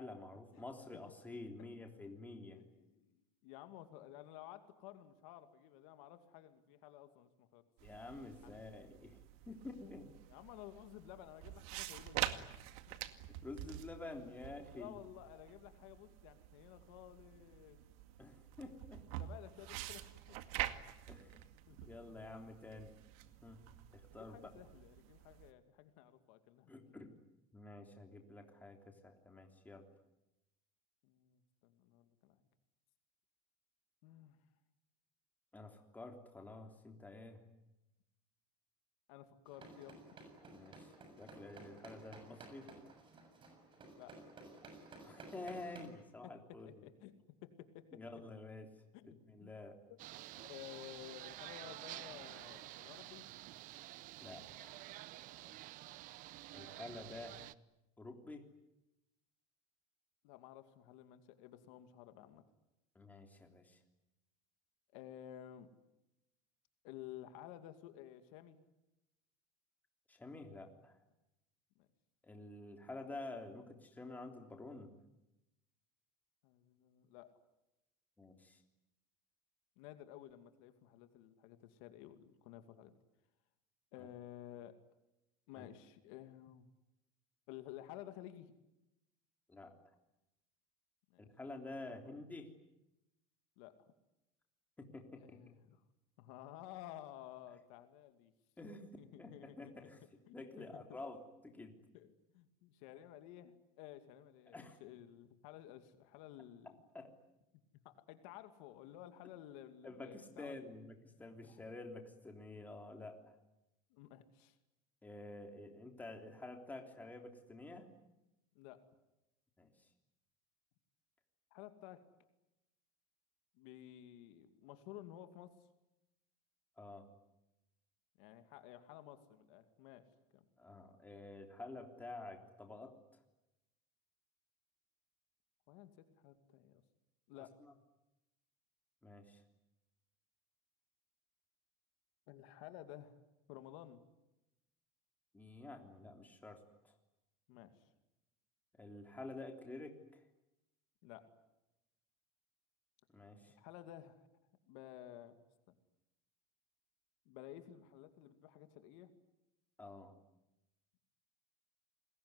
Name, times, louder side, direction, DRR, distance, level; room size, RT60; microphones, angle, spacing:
voice 1, 0.0-2.6 7.8-9.2 9.5-10.1 12.9-13.0 13.3-15.0 18.2-19.1 21.1-21.4 21.8-22.9 23.4-23.6 23.9-24.5 26.7-27.1 27.5-29.9 35.5-37.4 40.5-42.7 45.0-46.9 47.9-48.7 49.2-49.8 54.2-54.9 56.5-57.4 58.0-58.5 63.0-63.8 70.1-71.0 72.2-74.9 78.2-78.6 84.0-84.1 85.6-85.7 89.5-89.7 91.2-92.5 94.8-95.4 98.6-98.9 99.2-100.0 100.3-101.8 104.5-104.8 106.9-107.1 109.8-113.2 115.0-117.9 119.6-119.9 126.8-127.1 130.6-132.9 137.6-137.7 139.0-139.4 145.3-146.9 148.8-150.2 153.1-153.5 159.8-160.1, left 2 dB, 10° left, 3 dB, 3.5 m, -50 dB
voice 2, 1.3-1.7 2.5-7.9 8.4-8.6 10.3-12.5 12.9-13.0 14.7-17.8 19.2-20.4 21.3-21.8 24.2-26.7 31.0-32.4 34.0-34.4 39.1-40.0 44.0-44.3 46.2-47.1 47.4-48.0 48.9-49.5 49.9-50.0 50.4-53.3 55.3-55.6 60.2-62.4 64.9-65.7 66.8-68.6 71.8-71.9 76.4-77.3 79.8-83.0 83.9-84.8 85.5-86.7 87.5-88.5 91.1-91.2 91.9-92.1 93.6-93.7 95.2-95.8 96.2-98.3 99.0-99.9 100.3-100.8 101.9-102.1 102.3-106.8 107.8-110.6 111.4-111.6 113.9-114.6 118.5-118.8 121.5-122.0 123.6-125.6 128.2-130.0 130.3-130.4 135.7-136.8 137.3-137.5 142.3-143.1 143.5-144.0 147.5-147.8 151.0-151.2 153.5-154.3 154.7-155.4 157.3-159.1, left 13 dB, 65° left, 9 dB, 2.4 m, -54 dB
Turning Pages and Flipping through Pages, 7.8-25.5, right 14 dB, 70° right, 2.2 m, -47 dB
sound 1, 39.5-45.9, right 2 dB, 25° right, 7.1 m, -55 dB
sound 2, 50.0-57.5, right 16 dB, 45° right, 0.9 m, -50 dB
28.5 x 21.5 x 9.7 m, 0.93 s
supercardioid pair, 150°, 19 cm